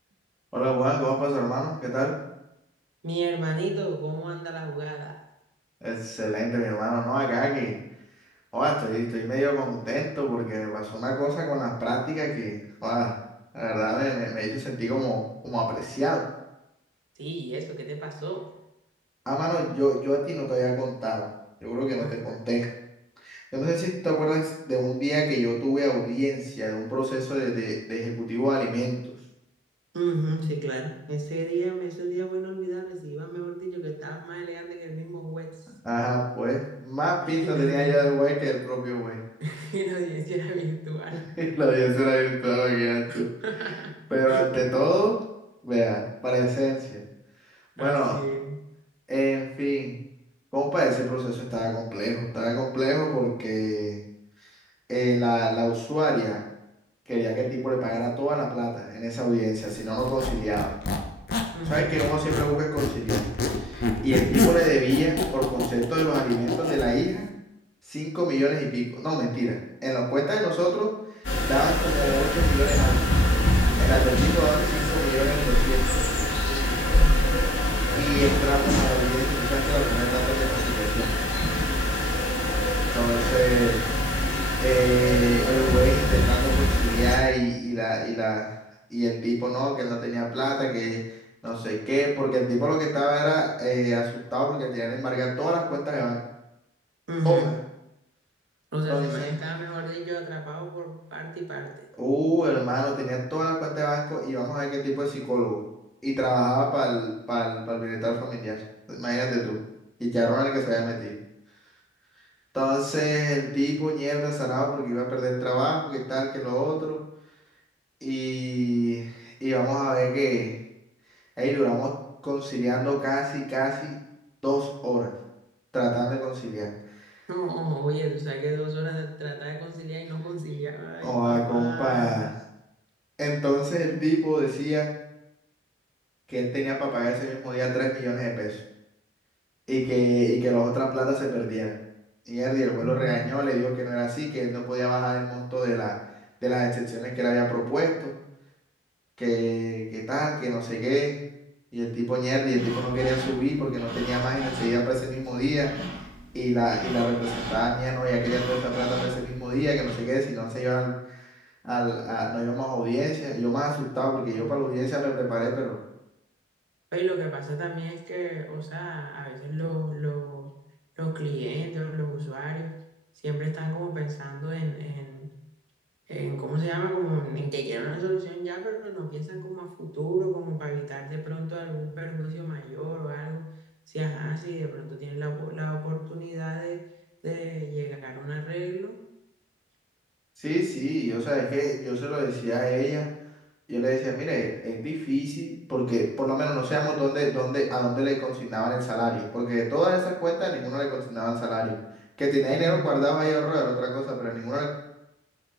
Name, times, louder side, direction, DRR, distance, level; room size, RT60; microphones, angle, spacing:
voice 1, 0.5-2.2 5.8-7.8 8.5-12.6 12.8-13.1 13.5-16.2 19.3-21.3 21.6-22.7 23.2-29.0 35.8-39.2 41.1-43.2 43.6-43.7 44.1-45.2 45.6-47.0 47.8-48.2 49.1-50.0 50.5-54.0 54.9-56.4 57.1-60.7 61.7-63.2 63.5-67.3 67.9-70.9 71.4-73.1 73.8-75.8 77.9-81.1 82.9-88.6 88.9-96.2 97.2-97.5 98.9-99.3 102.0-105.6 106.0-108.6 108.9-109.5 110.0-111.1 112.5-117.0 118.0-120.6 121.4-121.9 122.2-123.9 124.4-125.1 125.7-126.7 127.0-127.1 131.0-132.3 133.2-134.9 136.3-138.6 139.7-141.7 142.3-145.9 146.4-148.1 149.2-151.2 151.7-156.1 156.3-161.3 161.6-165.8 190.4-193.1 193.7-201.7 202.2-204.7, right 1 dB, ahead, -5 dB, 2.0 m, -26 dB
voice 2, 3.0-5.1 17.2-18.4 22.0-22.4 29.9-35.5 37.4-38.0 39.4-41.6 43.1-44.0 44.3-44.4 47.8-48.6 61.5-61.9 76.8-77.3 82.8-83.5 97.1-97.5 98.7-101.8 127.3-132.2 142.8-143.2 164.3-164.7 166.9-170.5 171.0-172.8 173.2-175.3 176.1-183.4 183.9-186.8 187.2-189.0 202.5-202.9, right 2 dB, 90° right, 2 dB, 1.1 m, -31 dB
Squeak, 60.0-62.5 62.8-66.9, left 2 dB, 50° left, 0.8 m, -26 dB
sound 1, 71.2-87.2, left 1 dB, 90° left, 1.7 m, -23 dB
sound 2, 152.5-160.0, right 1 dB, 45° right, 2.4 m, -37 dB
8.1 x 5.9 x 4.0 m, 0.85 s
head